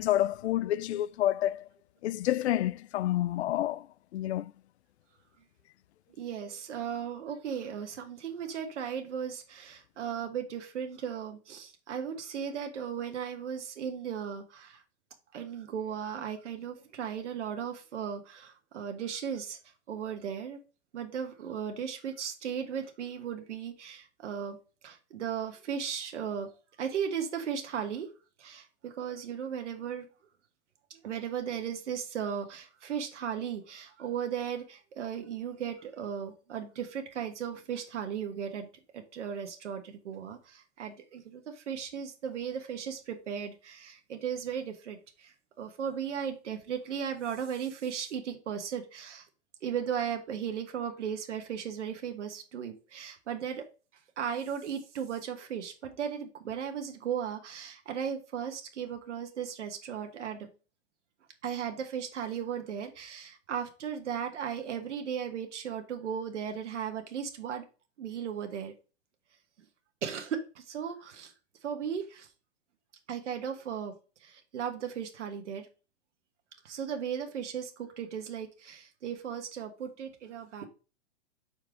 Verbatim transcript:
sort of food which you thought that is different from uh, you know Yes. Uh, okay. Uh, something which I tried was uh, a bit different. Uh, I would say that uh, when I was in uh, in Goa, I kind of tried a lot of uh, uh, dishes over there. But the uh, dish which stayed with me would be uh, the fish. Uh, I think it is the fish thali, because you know whenever whenever there is this uh, fish thali over there, uh, you get uh, a different kinds of fish thali you get at, at a restaurant in Goa. And you know the fish is the way the fish is prepared, it is very different. Uh, for me, I definitely I'm not a very fish eating person, even though I am hailing from a place where fish is very famous to eat. But then I don't eat too much of fish. But then in, when I was in Goa and I first came across this restaurant and I had the fish thali over there. After that, I every day I made sure to go there and have at least one meal over there. So for me, I kind of uh, love the fish thali there. So the way the fish is cooked, it is like they first uh, put it in a bat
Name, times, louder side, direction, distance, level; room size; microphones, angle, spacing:
voice 1, 0.0-1.7 2.0-3.9 4.1-4.5, left 13 dB, 70° left, 0.5 m, -29 dB
voice 2, 6.2-14.8 15.3-19.6 19.9-20.6 20.9-24.6 24.8-26.5 26.8-28.1 28.4-30.0 30.9-38.7 38.9-49.3 49.6-53.6 54.2-60.5 61.4-67.6 68.0-68.7 70.0-71.3 71.6-72.3 73.1-73.9 74.2-75.7 76.6-80.7, right 8 dB, 90° right, 1.5 m, -36 dB
5.4 x 4.5 x 4.9 m
hypercardioid pair, 160°, 35 cm